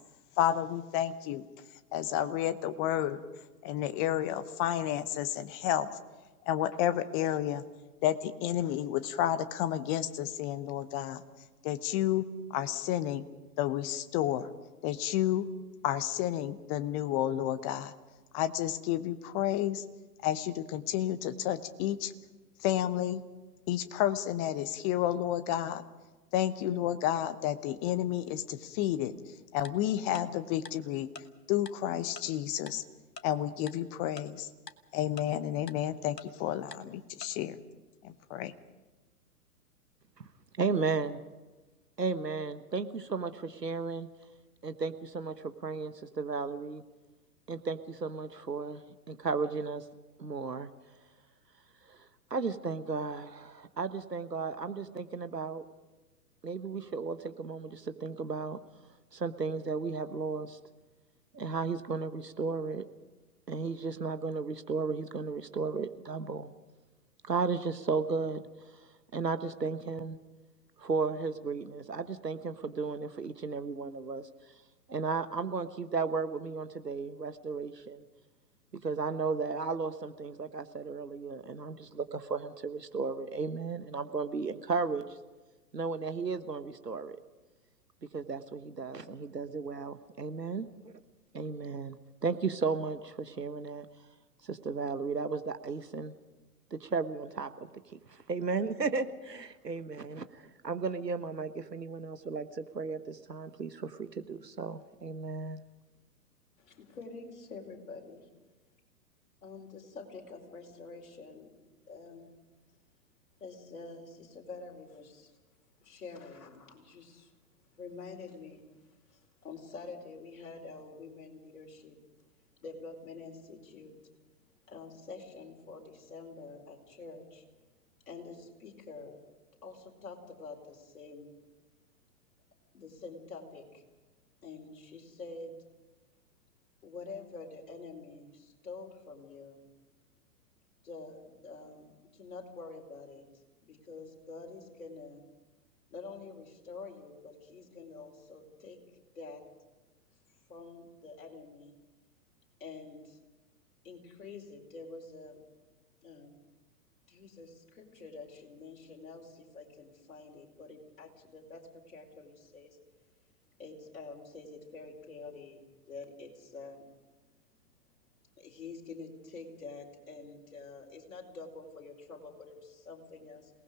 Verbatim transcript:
Father, we thank you as I read the word in the area of finances and health and whatever area that the enemy would try to come against us in, Lord God, that you are sending the restore, that you are sending the new, oh Lord God. I just give you praise, ask you to continue to touch each family, each person that is here, oh Lord God. Thank you, Lord God, that the enemy is defeated and we have the victory through Christ Jesus. And we give you praise. Amen and amen. Thank you for allowing me to share and pray. Amen. Amen. Thank you so much for sharing. And thank you so much for praying, Sister Valerie. And thank you so much for encouraging us more. I just thank God. I just thank God. I'm just thinking about, maybe we should all take a moment just to think about some things that we have lost and how he's going to restore it. And he's just not going to restore it. He's going to restore it double. God is just so good. And I just thank him for his greatness. I just thank him for doing it for each and every one of us. And I, I'm going to keep that word with me on today, restoration. Because I know that I lost some things, like I said earlier, and I'm just looking for him to restore it. Amen. And I'm going to be encouraged knowing that he is going to restore it. Because that's what he does, and he does it well. Amen. Amen. Thank you so much for sharing that, Sister Valerie. That was the icing, the cherry on top of the cake. Amen. Amen. I'm going to yield my mic. If anyone else would like to pray at this time, please feel free to do so. Amen. Greetings, everybody. On the subject of restoration, um, as uh, Sister Valerie was sharing, it just reminded me. On Saturday, we had our Women Leadership Development Institute um, session for December at church, and the speaker also talked about the same, the same topic, and she said, whatever the enemy stole from you, the, the, to not worry about it, because God is gonna not only restore you, but he's gonna also take that from the enemy and increase it. There was a um, there is a scripture that she mentioned. I'll see if I can find it, but it actually that scripture actually says it um, says it very clearly that it's um, he's gonna take that and uh, it's not double for your trouble, but it's something else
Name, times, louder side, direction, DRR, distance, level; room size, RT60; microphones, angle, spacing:
voice 1, 0.4-1.4 1.9-3.2 3.6-5.9 6.5-7.6 8.0-11.2 11.6-13.3 13.6-14.5 14.8-15.5 15.8-17.9 18.3-19.8 20.2-22.1 22.6-23.2 23.7-25.8 26.3-29.1 29.5-31.1 31.5-32.8 33.2-34.5 34.9-37.6 38.0-38.5, left 12 dB, 20° left, 13 dB, 0.9 m, -31 dB
Tick-tock, 29.6-29.7 30.1-30.2 30.6-30.7 31.1-31.2 31.7-31.8 32.2-32.3 32.7-32.8 33.2-33.3 33.7-33.8 34.2-34.3 34.7-34.8 35.2-35.3 35.7-35.8 36.2-36.3 36.7-36.8 37.2-37.3, left 5 dB, 80° left, 1.3 m, -44 dB
voice 2, 40.6-41.2 42.0-44.1 44.6-46.8 47.5-48.8 49.1-49.8 50.2-50.7 51.9-55.6 56.4-58.6 59.1-60.6 61.3-62.8 63.5-66.5 67.2-68.8 69.1-70.2 70.8-74.3 74.9-78.0 78.8-85.1 85.7-87.2 88.1-90.9 91.3-93.8 94.4-96.1 96.7-97.7 98.1-105.6, right 4 dB, 85° right, 11 dB, 1.4 m, -34 dB
voice 3, 106.6-108.3 109.4-111.5 111.8-112.3 113.4-115.3 115.8-117.3 117.8-118.6 119.1-122.0 122.6-123.9 124.7-127.4 128.1-129.2 129.6-131.3 132.7-133.8 134.4-135.5 136.8-139.6 140.8-143.2 143.7-145.2 145.9-148.8 149.1-149.4 150.5-151.7 152.6-153.2 153.8-155.4 156.0-156.4 157.1-161.6 161.9-162.8 163.6-166.9 168.4-173.5, left 4 dB, 60° left, 1 dB, 4.6 m, -47 dB
27.5 x 19.0 x 5.2 m, 1.2 s
figure-of-eight pair, 115°, 48 cm